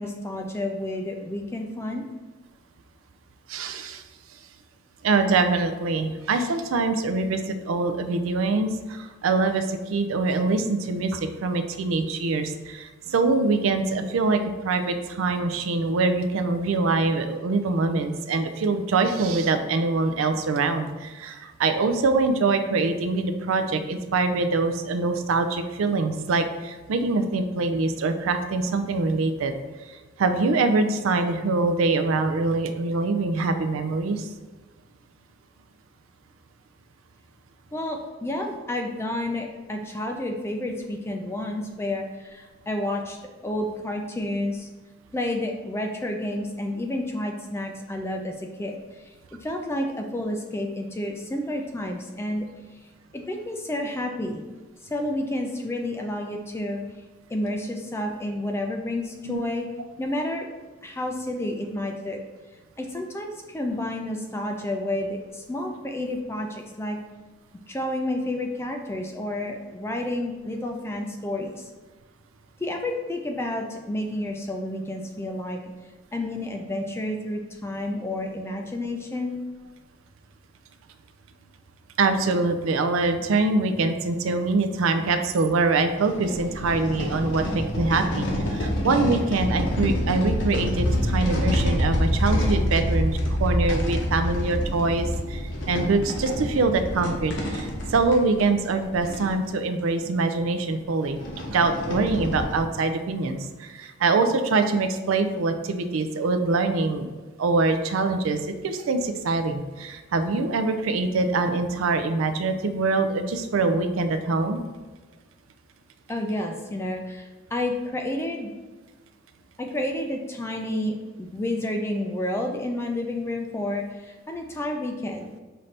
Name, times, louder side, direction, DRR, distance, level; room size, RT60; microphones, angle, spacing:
voice 1, 0.0-2.1 37.7-43.2 43.4-44.7 45.1-48.8 49.0-49.1 49.4-52.5 53.1-54.4 54.8-56.8 57.3-59.7 60.0-60.5 60.8-62.2 62.8-67.0 67.7-71.7 72.6-75.6 76.1-79.4 116.1-118.5 119.6-125.3, left 1 dB, 10° left, 2 dB, 0.3 m, -30 dB
voice 2, 3.5-4.0 4.3-4.4 5.0-29.5 29.9-34.3 59.2-59.4 82.0-101.2 101.5-107.1 107.4-114.6, right 3 dB, 85° right, 8 dB, 0.4 m, -24 dB
sound 1, 85.4-85.5 86.0-99.3 100.0-100.1 100.3-100.4 101.0-102.6, equal, 65° left, 0.8 m, -27 dB
5.6 x 2.6 x 3.2 m, 1.3 s
head